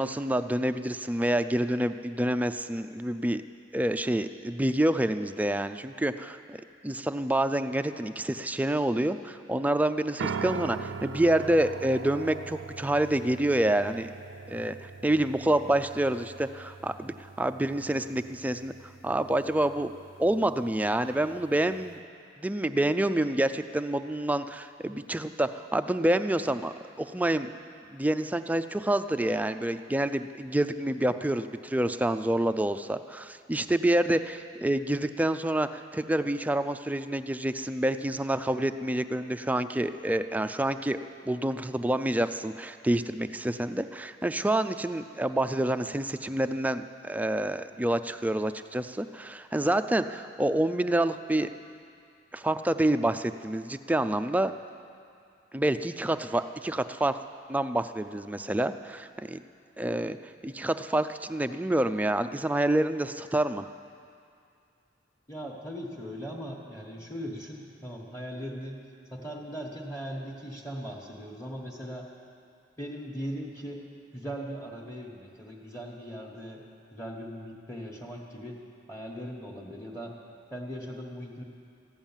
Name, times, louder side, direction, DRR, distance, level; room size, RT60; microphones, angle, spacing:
voice 1, 0.0-3.4 3.7-6.6 6.8-14.1 14.5-18.7 19.0-19.9 20.2-22.0 22.4-27.5 27.9-51.5 52.3-54.5 55.5-57.2 57.5-59.4 59.8-60.2 60.4-63.7, right 1 dB, 10° right, 10 dB, 0.4 m, -27 dB
sound 1, 10.2-22.0, right 5 dB, 85° right, 0.4 m, -41 dB
voice 2, 65.3-68.8 69.1-72.1 72.8-73.9 74.1-76.6 76.9-78.6 78.9-80.2 80.5-81.4, equal, 15° left, -2 dB, 1.3 m, -39 dB
15.0 x 10.5 x 7.3 m, 2.4 s
head